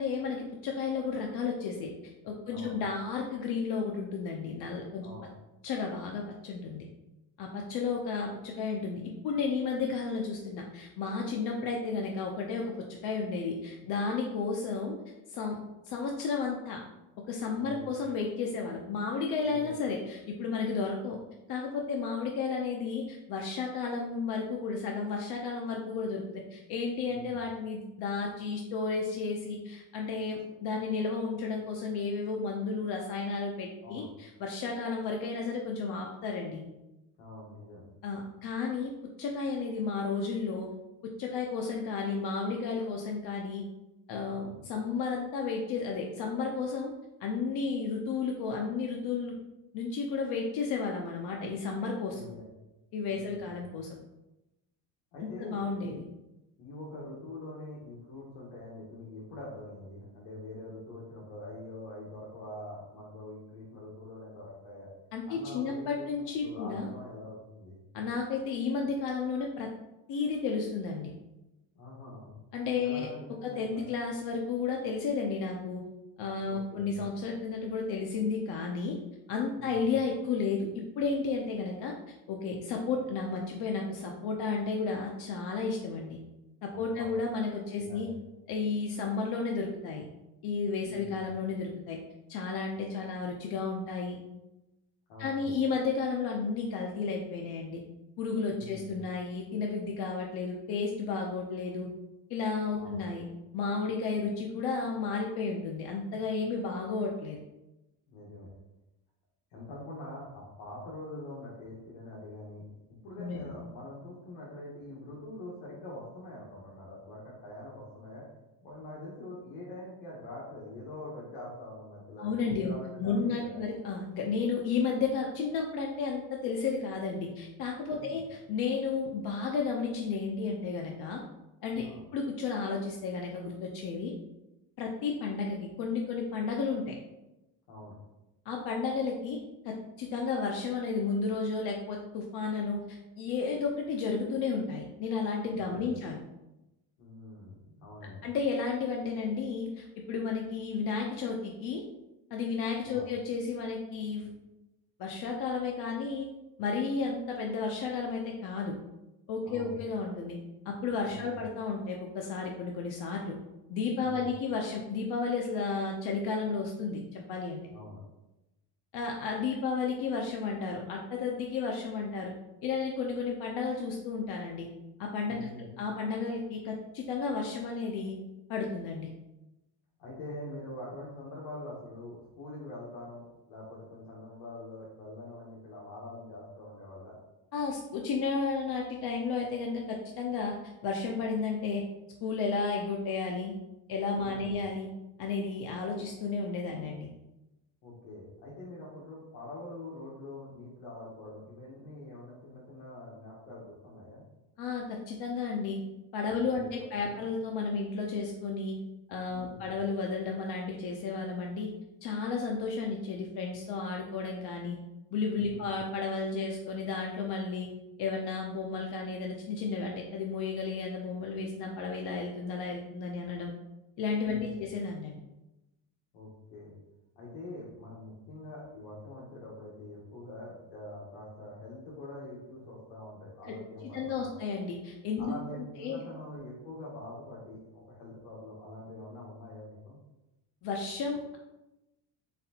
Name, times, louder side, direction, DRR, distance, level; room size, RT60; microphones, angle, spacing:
voice 1, 0.0-1.9 2.2-5.1 5.6-6.8 7.4-12.7 13.0-15.0 15.3-15.6 15.8-16.8 17.3-21.2 21.5-36.6 38.0-38.9 39.2-40.7 41.0-43.6 44.1-46.9 47.2-49.4 49.7-52.2 52.9-54.0 55.2-56.0 65.1-66.9 67.9-69.7 70.1-71.1 72.5-73.1 73.4-75.8 76.2-79.0 79.3-86.2 86.6-88.1 88.5-90.0 90.4-92.0 92.3-94.2 95.2-97.8 98.2-101.9 102.3-103.3 103.5-107.4 113.2-113.5 122.2-131.2 131.6-131.9 132.1-134.1 134.8-136.9 138.5-139.4 139.6-146.2 148.2-151.8 152.3-154.3 155.0-156.3 156.6-158.8 159.3-160.3 160.7-163.3 163.7-167.6 168.9-172.3 172.6-174.7 175.0-175.5 175.8-178.2 178.5-179.1 187.5-190.5 190.8-191.8 192.2-193.6 193.9-194.9 195.2-197.1 204.6-205.8 206.1-208.7 209.1-211.7 212.0-214.8 215.1-217.7 218.0-223.5 224.0-225.2 233.5-233.6 233.9-235.3 235.8-236.0 240.6-241.4, left 5 dB, 60° left, 0 dB, 0.6 m, -33 dB
voice 2, 17.5-17.9 19.5-19.7 27.1-27.4 33.8-34.1 37.2-37.8 44.3-44.6 52.1-52.4 53.1-53.5 55.1-56.0 56.6-64.9 65.2-66.1 66.4-67.8 71.7-72.4 72.8-73.9 76.4-77.0 79.6-79.9 86.7-87.1 87.7-88.1 90.8-91.3 95.1-95.5 98.5-99.0 102.8-103.0 108.1-108.5 109.5-112.6 113.0-118.2 118.6-123.6 127.9-128.2 131.7-132.0 137.7-137.9 145.5-146.0 147.0-148.3 152.8-153.1 159.4-159.8 161.0-161.4 164.0-164.3 167.7-168.0 175.3-175.8 180.0-187.2 194.2-194.6 197.8-204.2 206.3-206.7 207.1-207.3 209.3-209.7 215.4-215.7 224.3-224.7 226.1-226.7 227.2-234.3 235.2-240.0, left 2 dB, 85° left, -6 dB, 1.3 m, -45 dB
4.2 x 3.2 x 2.8 m, 0.97 s
cardioid pair, 110°, 44 cm